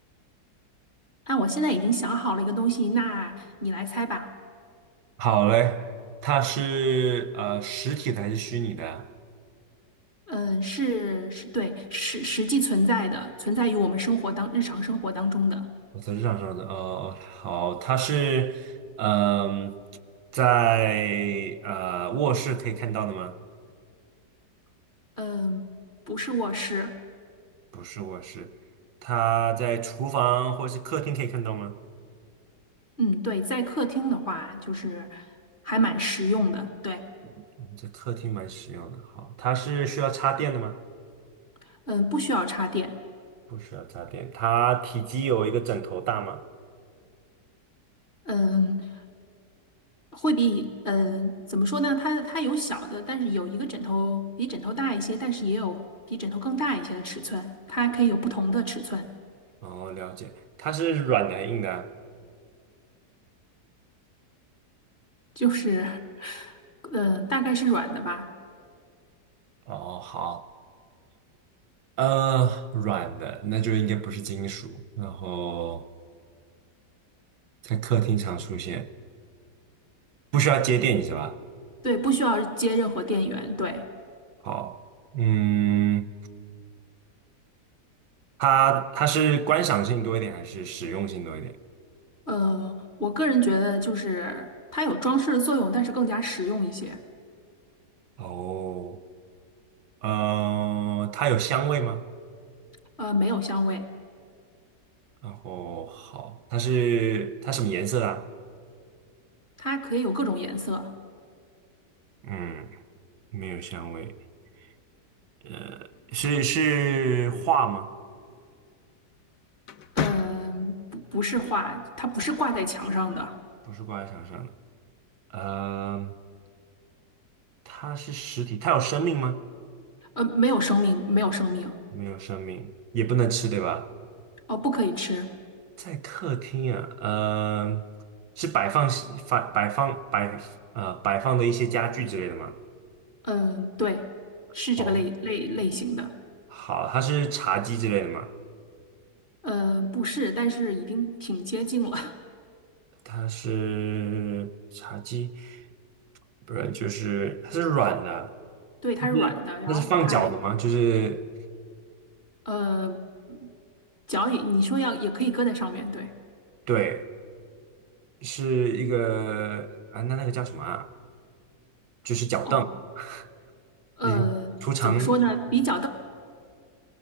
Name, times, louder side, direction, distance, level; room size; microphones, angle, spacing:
voice 1, 1.3-4.3 10.3-15.7 25.2-25.7 26.1-27.0 33.0-35.3 35.6-37.1 41.9-43.0 48.3-48.9 50.1-55.8 56.1-59.1 65.4-66.5 66.8-68.3 81.8-83.9 92.3-97.0 103.0-103.9 109.6-110.9 120.0-123.4 130.2-131.8 134.5-135.4 143.2-144.1 144.5-146.2 149.4-152.1 158.8-160.3 162.5-163.5 164.1-166.1 172.4-172.7 174.0-175.9, right 1 dB, 40° left, 0.9 m, -26 dB
voice 2, 5.2-5.9 6.2-9.1 15.9-19.8 20.3-23.4 27.7-28.5 29.0-31.8 37.2-40.8 43.5-46.4 59.6-60.3 60.6-61.9 69.7-70.5 72.0-75.8 77.6-78.9 80.3-81.4 84.4-84.8 85.1-86.1 88.4-91.6 98.2-99.0 100.0-102.0 105.2-108.3 112.2-112.7 113.3-114.1 115.4-117.9 123.7-124.5 125.3-126.1 127.7-129.4 131.9-133.9 135.8-137.8 138.4-140.5 140.7-142.6 144.8-145.0 146.5-148.3 153.1-155.6 156.5-158.3 159.0-159.3 159.7-161.2 166.7-167.1 168.2-170.9 172.0-172.7 173.0-173.3 174.0-174.3 174.6-175.2, right 9 dB, 85° right, 1.3 m, -27 dB
sound 1, 116.0-117.5 118.9-119.2 119.6-120.8, left 8 dB, 65° left, 1.0 m, -34 dB
23.0 x 19.0 x 7.1 m
omnidirectional pair, 1.8 m